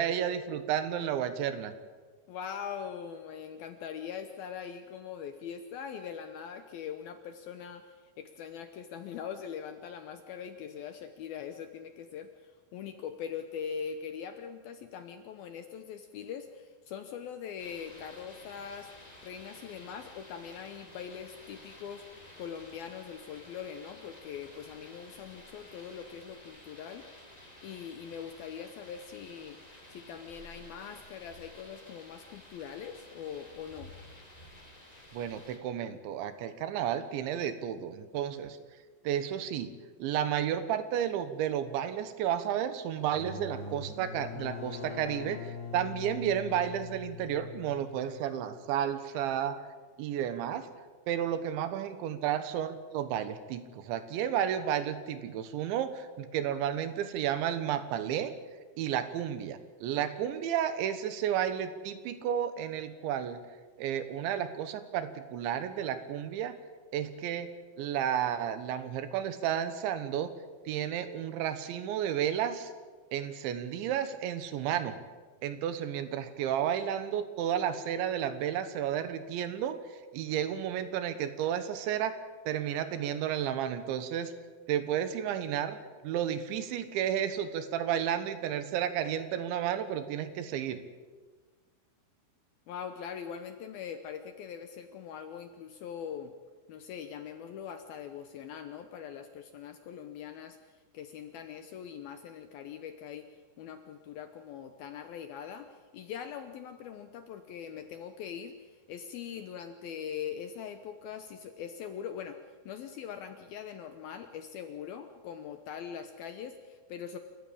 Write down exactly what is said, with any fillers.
ella disfrutando en la guacherna. Wow, me encantaría estar ahí como de fiesta y de la nada que una persona extraña que está a mi lado se levanta la máscara y que sea Shakira. Eso tiene que ser único. Pero te quería preguntar si también como en estos desfiles son solo de carrozas, reinas y demás, o también hay bailes típicos colombianos del folclore, ¿no? Porque pues a mí me gusta mucho todo lo que es lo cultural y, y me gustaría saber si, si también hay máscaras, hay cosas como más culturales o, o no. Bueno, te comento, acá el carnaval tiene de todo. Entonces, de eso sí, la mayor parte de, lo, de los bailes que vas a ver son bailes de la costa, de la costa Caribe. También vienen bailes del interior, como lo puede ser la salsa y demás, pero lo que más vas a encontrar son los bailes típicos. Aquí hay varios bailes típicos. Uno que normalmente se llama el mapalé y la cumbia. La cumbia es ese baile típico en el cual eh, una de las cosas particulares de la cumbia es que la, la mujer cuando está danzando tiene un racimo de velas encendidas en su mano. Entonces, mientras que va bailando, toda la cera de las velas se va derritiendo y llega un momento en el que toda esa cera termina teniéndola en la mano. Entonces, te puedes imaginar lo difícil que es eso, tú estar bailando y tener cera caliente en una mano, pero tienes que seguir. Wow, claro, igualmente me parece que debe ser como algo incluso, no sé, llamémoslo hasta devocional, ¿no? Para las personas colombianas que sientan eso y más en el Caribe que hay una cultura como tan arraigada. Y ya la última pregunta, porque me tengo que ir, es si durante esa época si es seguro, bueno, no sé si Barranquilla de normal es seguro como tal las calles, pero so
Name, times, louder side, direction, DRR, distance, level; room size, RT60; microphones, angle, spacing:
voice 1, 0.0-1.7 35.1-38.6 39.1-39.7 40.0-49.6 50.0-50.7 51.1-58.3 58.8-63.4 63.8-66.6 66.9-67.5 67.8-70.3 70.7-72.7 73.1-75.0 75.4-79.8 80.1-82.2 82.5-84.3 84.7-85.8 86.0-90.8, right 9 dB, 80° right, 11 dB, 3.6 m, -32 dB
voice 2, 2.3-18.9 19.2-22.1 22.4-27.0 27.6-29.6 29.9-33.9 92.7-96.3 96.7-103.3 103.6-112.4 112.7-117.2, left 8 dB, 75° left, 8 dB, 2.3 m, -42 dB
sound 1, 17.6-35.6, left 1 dB, 10° left, 3.1 m, -53 dB
sound 2, 43.0-48.5, left 5 dB, 50° left, 3.4 m, -42 dB
28.0 x 14.0 x 8.7 m, 1.4 s
omnidirectional pair, 5.4 m